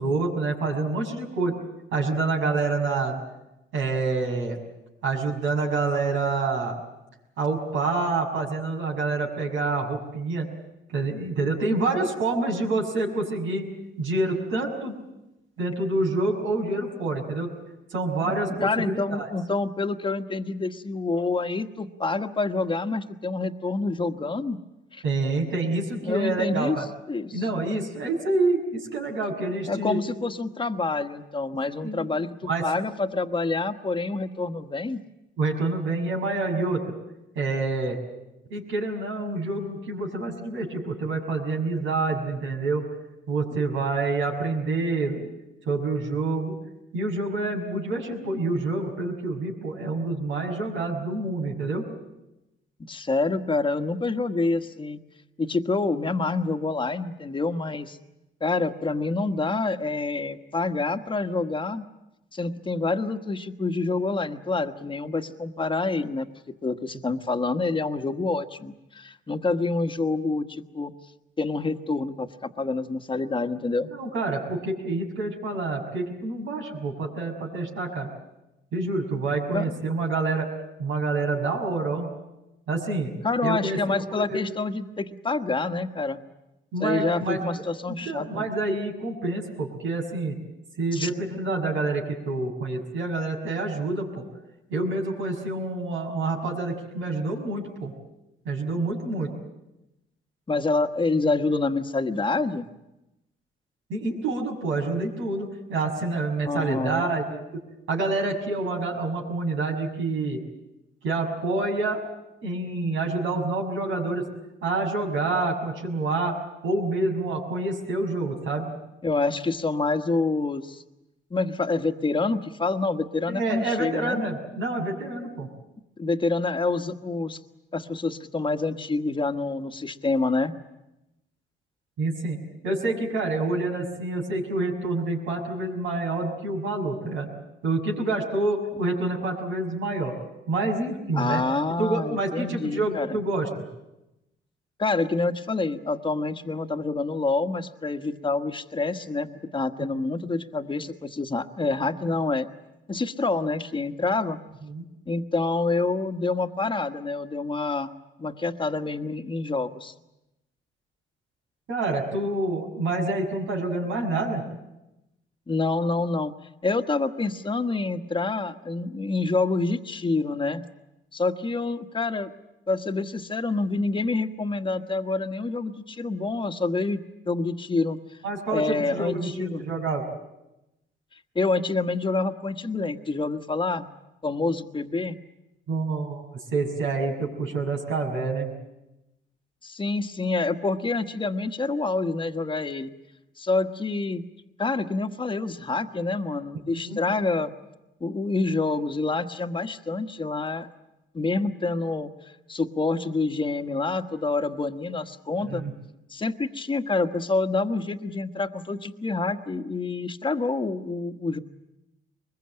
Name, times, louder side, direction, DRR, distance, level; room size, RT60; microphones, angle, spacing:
voice 1, 0.0-1.6 1.9-3.2 3.7-4.6 5.0-6.8 7.4-10.5 10.9-13.7 14.0-14.9 15.6-17.5 17.9-19.3 25.0-26.9 27.3-30.0 31.7-32.1 32.5-32.7 35.4-37.0 37.3-38.0 38.5-42.9 43.3-45.3 45.7-46.5 46.9-51.8 73.9-78.1 78.7-80.5 80.8-82.1 82.7-83.1 83.4-84.4 86.7-90.3 90.8-94.2 94.7-97.9 98.4-99.3 103.9-107.4 107.9-110.4 111.0-112.0 112.4-114.3 114.6-116.4 116.6-118.7 123.3-125.5 132.0-132.4 132.6-137.3 137.6-140.1 140.5-141.4 141.8-143.5 154.7-154.8 161.7-164.4 178.2-180.0 185.7-186.2 186.5-188.5 196.9-197.0 205.4-205.7, right 3 dB, 80° right, -1 dB, 6.2 m, -27 dB
voice 2, 18.6-24.6 24.9-25.0 26.0-26.8 27.1-27.5 29.7-35.0 52.9-55.0 55.4-58.0 58.4-61.8 62.3-66.3 66.6-70.9 71.4-73.9 79.5-79.8 83.2-86.2 86.8-88.5 90.9-91.1 100.5-102.7 106.4-107.1 119.0-120.8 121.3-124.2 126.0-127.4 127.7-130.5 141.1-143.2 144.8-152.5 152.9-154.4 155.1-157.9 158.2-159.9 165.5-166.3 166.6-170.6 171.1-172.3 172.7-177.0 177.2-178.0 178.5-179.6 181.3-183.9 184.2-185.2 189.6-192.9 193.4-194.2 194.6-197.5 198.0-200.7 201.1-202.1 202.5-205.6 206.1-211.4, left 3 dB, 25° left, 7 dB, 1.4 m, -27 dB
24.5 x 21.5 x 8.9 m, 0.93 s
cardioid pair, 90°, 20 cm